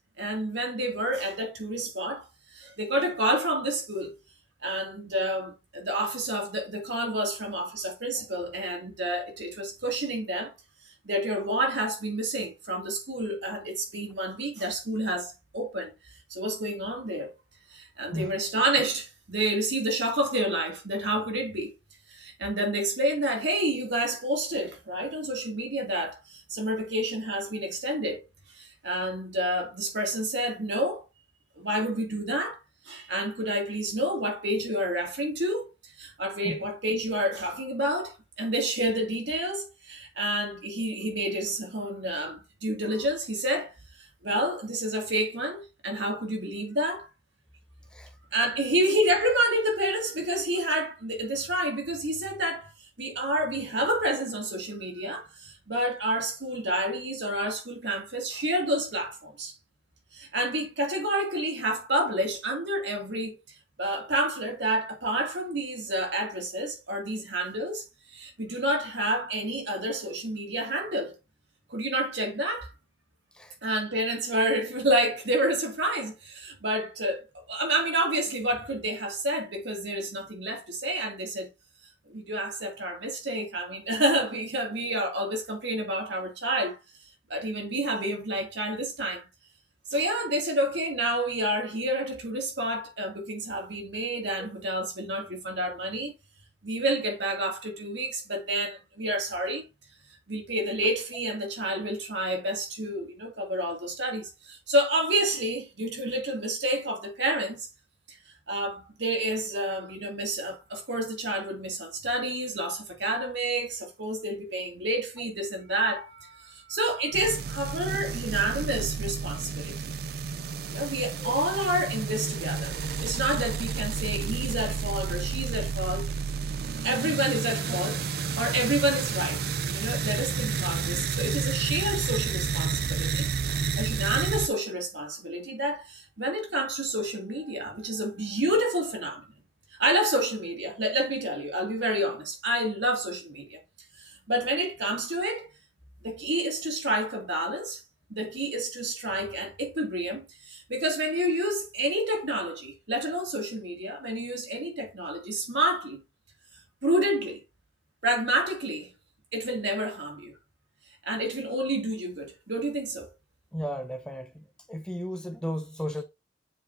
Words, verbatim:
And when they were at that tourist spot, they got a call from the school, and um, the office of the, the call was from office of principal, and uh, it, it was questioning them that your ward has been missing from the school, and it's been one week that school has opened. So what's going on there? And they were astonished. They received the shock of their life, that how could it be? And then they explained that, hey, you guys posted, right, on social media that summer vacation has been extended. And uh, this person said, no, why would we do that? And could I please know what page you are referring to, or where- what page you are talking about? And they shared the details, and he, he made his own um, due diligence. He said, well, this is a fake one, and how could you believe that? And he, he reprimanded the parents because he had th- this right, because he said that we are we have a presence on social media, but our school diaries or our school pamphlets share those platforms, and we categorically have published under every uh, pamphlet that apart from these uh, addresses or these handles, we do not have any other social media handle. Could you not check that? And parents were like, they were surprised. But uh, I I mean, obviously, what could they have said, because there is nothing left to say? And they said, we do accept our mistake. I mean, we, we are always complain about our child, but even we have behaved like child this time. So yeah, they said, okay, now we are here at a tourist spot. Uh, bookings have been made, and hotels will not refund our money. We will get back after two weeks, but then we are sorry. We'll pay the late fee, and the child will try best to, you know, cover all those studies. So obviously, due to a little mistake of the parents, um, there is, um, you know, miss. Uh, of course, the child would miss on studies, loss of academics. Of course, they'll be paying late fee, this and that. So it is our unanimous responsibility. You know, we all are in this together. It's not that we can say he's at fault or she's at fault. Everyone is at fault, or everyone is right. You know, let us think about this. So it is a shared social responsibility, a unanimous social responsibility, that when it comes to social media, which is a beautiful phenomenon. I love social media. Let, let me tell you, I'll be very honest. I love social media. But when it comes to it, the key is to strike a balance. The key is to strike an equilibrium, because when you use any technology, let alone social media, when you use any technology smartly, prudently, pragmatically, it will never harm you, and it will only do you good. Don't you think so? Yeah, definitely. If we use those social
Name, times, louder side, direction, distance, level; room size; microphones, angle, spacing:
voice 1, 0.2-2.2 2.5-4.1 4.6-10.5 11.0-15.9 16.3-17.3 17.7-21.7 22.1-28.2 28.5-31.0 31.6-32.6 32.9-35.7 36.0-43.7 44.2-47.1 48.3-52.7 53.0-59.5 60.1-63.4 63.8-67.8 68.1-71.2 71.7-72.7 73.6-77.2 77.5-81.5 82.1-86.8 87.3-89.3 89.9-96.1 96.6-99.6 100.3-107.7 108.5-119.9 120.7-122.8 123.0-126.1 126.8-133.3 133.6-139.2 139.8-143.6 144.0-145.5 146.0-147.8 148.1-156.0 156.8-157.4 158.0-158.9 159.3-160.3 161.1-163.1, right 1 dB, 70° right, 2.4 m, -29 dB
sound 1, 117.1-134.5, right 5 dB, 55° right, 0.4 m, -31 dB
voice 2, 163.5-164.3 164.7-166.0, equal, 5° left, 0.6 m, -34 dB
7.1 x 5.3 x 2.7 m
head